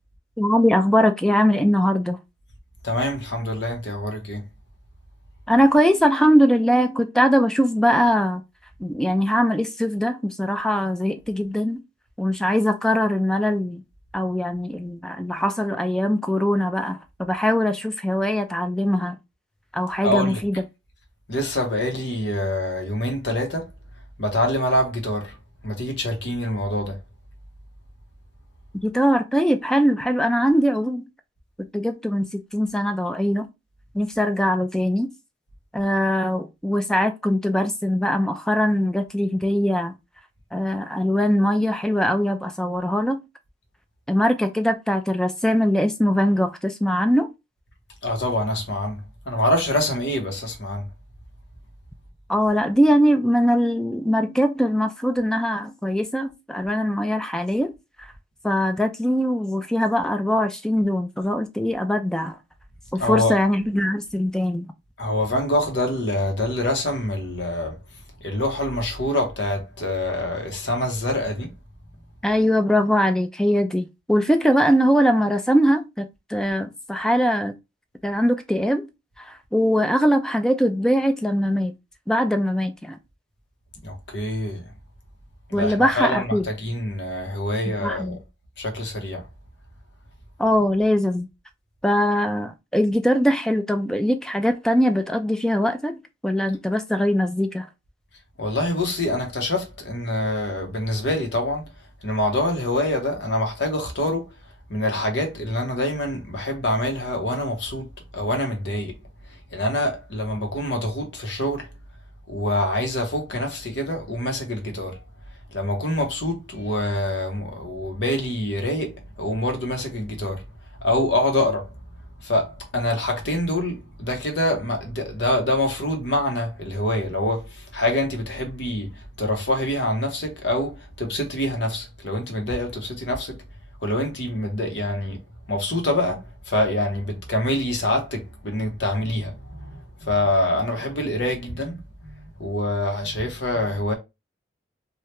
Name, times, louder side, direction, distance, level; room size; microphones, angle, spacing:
voice 1, 0.4-2.2 5.5-8.4 8.8-11.8 12.2-13.8 14.1-19.2 19.7-20.6 28.8-31.1 31.7-33.5 33.9-35.1 35.7-39.9 40.5-43.2 44.1-47.3 52.3-57.7 58.4-62.4 62.9-64.7 72.2-77.5 78.0-78.9 79.2-81.7 82.1-83.0 85.5-86.4 87.8-88.2 90.4-91.3 91.8-97.7, equal, 5° left, 0.3 m, -21 dB
voice 2, 2.8-4.4 20.0-20.4 21.3-23.7 24.2-25.4 25.6-27.0 48.0-50.9 63.0-63.4 65.0-67.8 68.2-71.5 83.8-84.6 85.5-88.2 88.6-89.3 98.4-101.6 102.0-104.3 104.7-108.9 109.5-111.7 112.3-115.0 115.5-120.4 120.8-121.7 122.2-133.4 133.8-135.2 135.5-143.9, left 1 dB, 80° left, 0.9 m, -25 dB
3.2 x 2.3 x 2.8 m
head